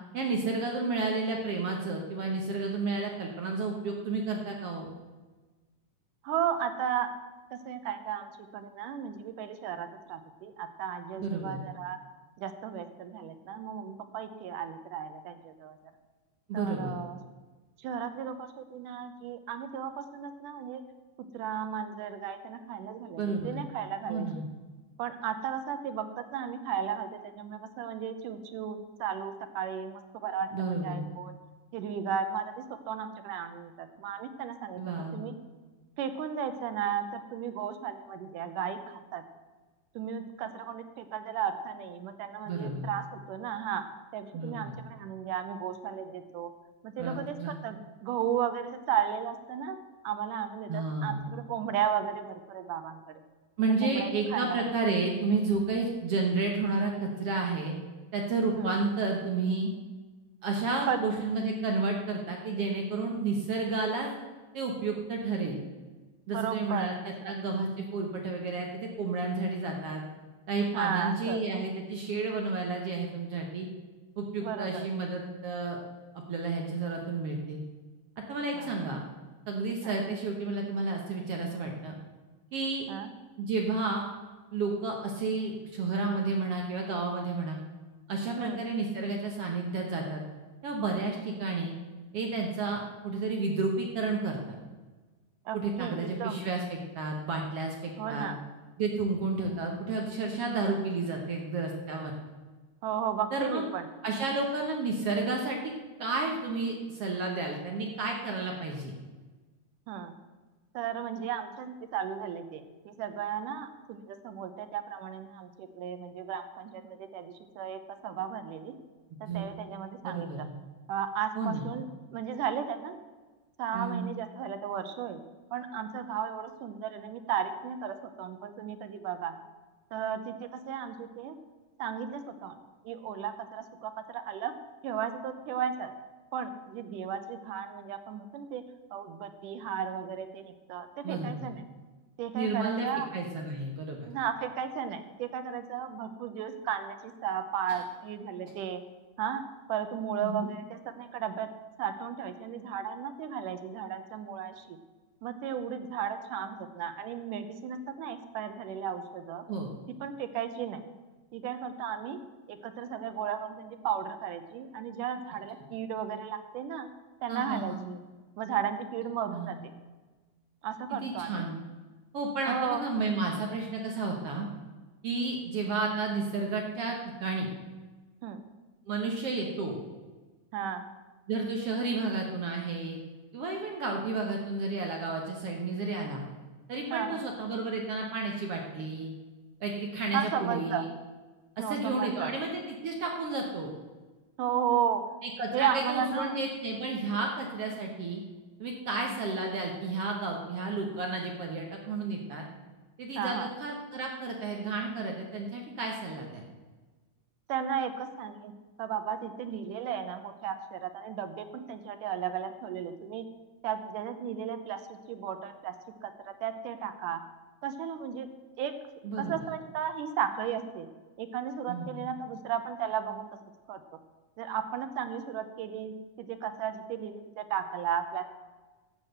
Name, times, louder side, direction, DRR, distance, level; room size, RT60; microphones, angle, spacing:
voice 1, 0.1-4.9 11.2-11.6 16.5-17.0 23.2-23.6 24.1-24.4 30.5-31.0 34.8-35.3 42.5-42.9 44.3-44.7 47.0-47.5 50.7-51.3 53.6-57.7 58.1-59.7 60.4-64.1 64.5-65.6 66.3-70.0 70.5-73.7 74.2-75.8 76.3-77.6 78.3-79.0 79.5-82.0 82.5-82.8 83.4-84.0 84.5-87.6 88.1-90.2 90.6-91.7 92.1-94.6 95.5-98.3 98.8-102.1 103.3-103.6 104.0-105.7 106.0-108.9 119.3-119.5 120.0-120.5 121.4-121.7 123.7-124.1 141.0-141.5 142.3-142.9 143.1-144.0 147.7-147.8 150.2-150.5 159.5-159.7 167.3-167.9 169.3-169.6 170.9-171.6 172.1-174.5 175.0-177.5 178.9-179.8 181.3-183.0 183.3-186.2 186.7-189.1 189.6-190.9 191.6-193.7 195.2-198.2 198.6-202.4 203.0-206.4 219.0-219.3 221.7-222.0, right 3 dB, 60° right, 2 dB, 1.9 m, -31 dB
voice 2, 6.2-7.1 7.5-12.0 12.4-15.8 16.5-17.2 17.8-20.8 21.3-24.3 25.0-31.4 31.7-35.4 36.0-39.2 40.0-43.8 44.1-46.5 46.8-49.8 50.0-53.2 53.8-54.7 58.5-58.7 60.9-61.0 66.3-66.9 67.2-67.3 70.7-71.4 74.4-74.9 78.5-78.8 79.8-80.0 82.9-83.1 88.4-88.6 95.5-96.5 98.0-98.4 102.8-103.9 109.9-110.1 110.7-118.8 119.3-120.5 120.9-121.9 122.1-123.0 123.6-125.2 125.5-129.3 129.9-131.4 131.8-132.6 132.8-134.5 134.8-135.9 136.3-138.6 138.9-141.6 142.2-143.1 144.1-148.8 149.2-149.4 149.7-151.5 151.8-154.8 155.2-159.4 160.0-160.8 161.3-162.2 162.5-166.9 167.2-168.0 168.4-169.7 170.6-171.5 172.5-172.8 178.2-178.4 180.5-180.9 186.9-187.2 190.1-190.9 191.6-192.3 194.4-195.0 195.5-196.4 199.0-199.1 203.2-203.5 207.5-208.5 208.8-213.3 213.6-215.8 216.0-217.2 217.6-218.3 218.6-218.7 219.2-220.9 221.2-223.3 223.7-223.8 224.4-228.2, right 9 dB, 85° right, 10 dB, 2.4 m, -34 dB
11.5 x 7.4 x 7.7 m, 1.3 s
omnidirectional pair, 3.6 m